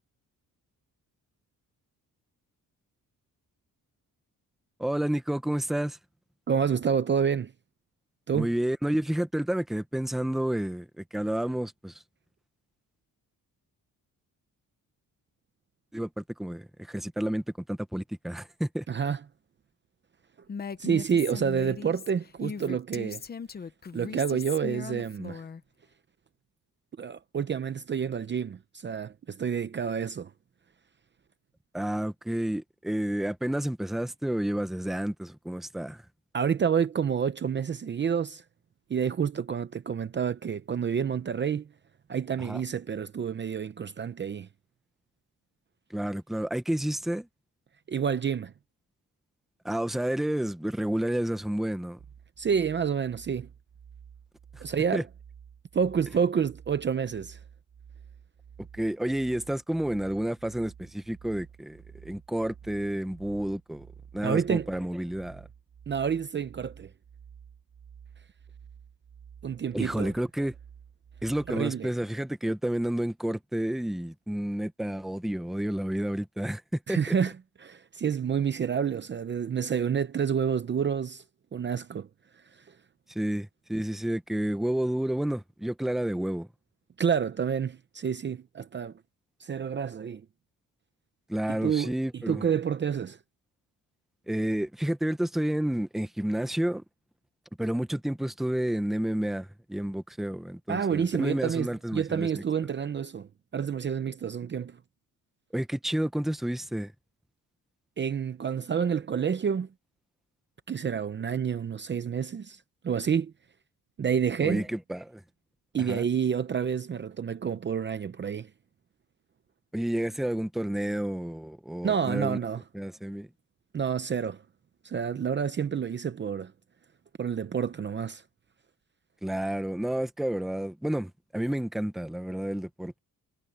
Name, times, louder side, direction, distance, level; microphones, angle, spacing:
voice 1, 4.8-6.0 8.3-12.0 15.9-18.8 31.7-36.0 42.4-42.6 45.9-47.3 49.6-52.0 54.5-54.6 54.9-55.0 58.6-63.9 64.1-65.5 69.7-70.6 71.2-77.1 83.1-86.5 91.3-92.4 94.3-96.8 97.6-102.4 105.5-106.9 114.4-115.2 115.8-116.0 119.7-122.4 122.7-123.3 129.2-133.0, right 1 dB, ahead, 0.9 m, -30 dB
voice 2, 6.5-7.5 8.3-8.5 18.9-19.2 20.8-23.2 23.9-25.4 27.0-30.3 36.3-38.4 38.9-41.7 42.1-44.5 47.9-48.5 52.4-53.5 54.6-55.0 55.7-57.4 64.2-64.7 65.9-66.9 69.4-70.1 71.5-71.9 76.9-77.3 77.6-81.2 81.5-82.1 87.0-88.9 89.4-90.2 91.5-91.9 92.3-93.2 100.7-104.8 108.0-109.7 110.7-112.6 112.8-113.3 114.0-114.6 115.7-118.5 121.8-122.6 123.7-124.4 124.8-126.5 127.2-128.2, right 7 dB, 30° right, 0.7 m, -28 dB
Female speech woman speaking, 20.5-25.6, left 5 dB, 25° left, 0.8 m, -38 dB
sound 1, 52.0-71.6, right 7 dB, 45° right, 2.0 m, -51 dB
wide cardioid pair, 180°, 35 cm